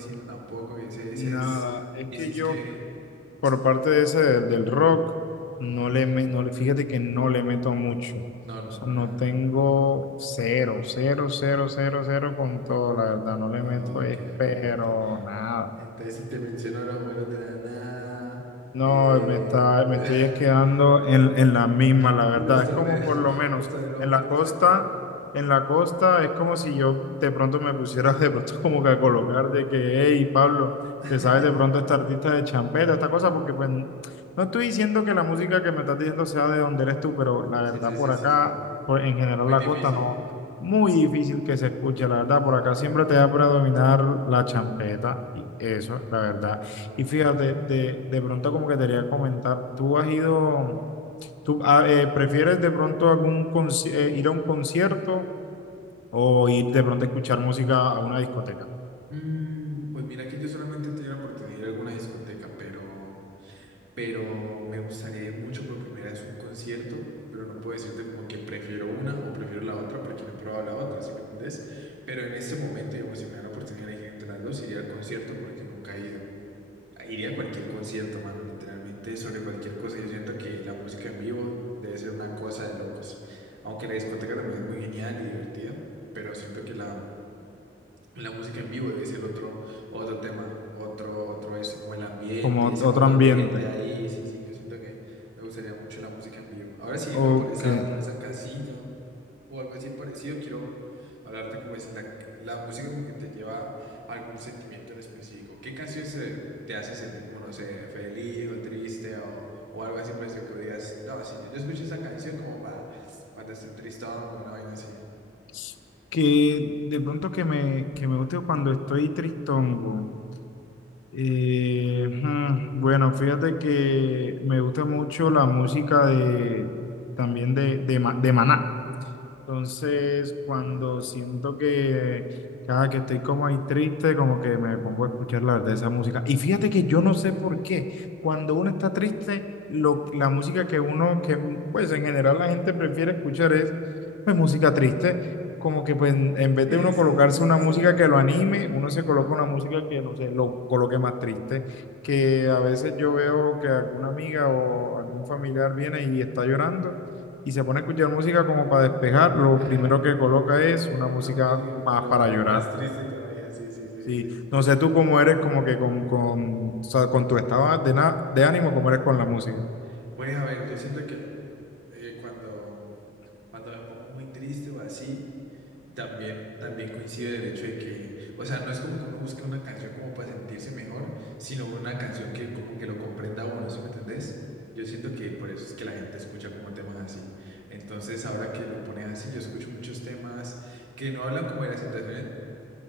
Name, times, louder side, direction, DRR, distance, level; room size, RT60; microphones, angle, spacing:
voice 1, 0.0-1.6 2.1-2.8 5.4-5.5 8.4-9.3 13.6-15.2 15.8-18.4 18.8-20.3 20.6-20.8 22.3-24.9 31.0-31.6 37.8-38.5 39.4-40.1 42.4-43.2 46.8-47.5 59.1-67.1 67.3-76.2 77.0-85.8 86.1-87.0 88.1-98.9 99.5-100.7 101.0-102.1 102.4-106.4 106.7-109.4 109.7-115.0 129.8-130.1 130.5-130.9 146.7-147.8 159.5-159.9 161.2-164.5 169.8-171.3 171.9-172.9 173.5-175.2 176.0-184.3 184.7-192.2, equal, 65° right, 0 dB, 1.1 m, -35 dB
voice 2, 1.1-2.6 3.4-5.0 5.6-8.1 8.8-15.7 18.7-23.6 24.0-24.9 25.3-30.7 31.1-33.9 34.4-38.5 38.9-40.1 40.6-50.8 51.5-55.3 56.1-58.6 92.4-93.6 97.1-97.8 115.5-115.7 116.1-120.1 121.1-126.9 127.2-128.6 129.5-132.2 132.7-139.4 139.7-143.7 144.3-145.2 145.6-151.6 152.0-156.9 157.5-162.6 164.1-164.2 164.5-169.6, left 5 dB, 80° left, 12 dB, 0.3 m, -22 dB
11.5 x 3.8 x 5.2 m, 2.8 s
head